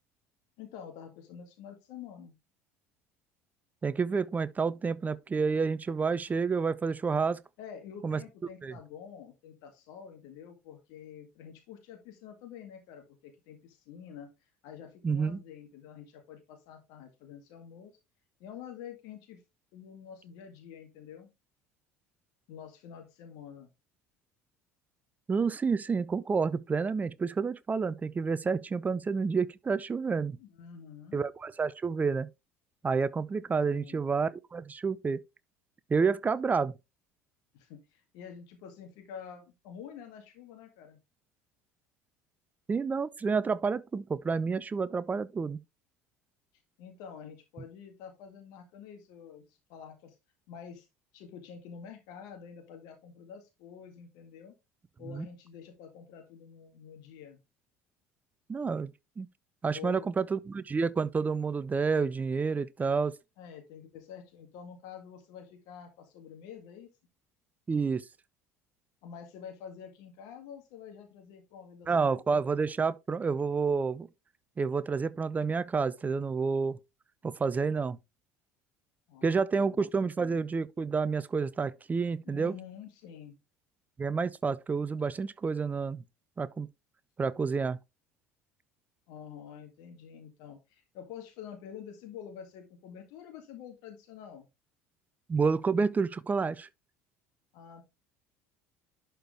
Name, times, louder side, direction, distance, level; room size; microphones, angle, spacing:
voice 1, 0.6-2.3 7.6-14.3 14.6-17.9 18.4-19.4 19.7-21.3 22.5-23.7 30.4-31.2 33.7-34.0 37.5-41.0 46.8-50.2 50.5-50.9 51.1-54.5 55.0-57.4 59.7-60.1 63.4-66.9 69.0-72.2 79.1-79.8 82.3-83.4 89.1-94.5 97.5-97.8, left 8 dB, 55° left, 1.8 m, -48 dB
voice 2, 3.8-7.4 8.0-8.2 8.6-8.8 15.0-15.4 25.3-30.4 31.1-32.3 32.8-35.2 35.9-36.7 42.7-45.6 55.1-55.2 58.5-59.3 59.6-63.1 67.7-68.0 71.9-74.1 74.6-76.8 77.2-78.0 79.2-82.5 84.0-86.0 86.4-86.7 87.2-87.8 95.3-96.7, right 5 dB, 20° right, 0.6 m, -29 dB
11.5 x 4.5 x 3.5 m
figure-of-eight pair, 65°, 8 cm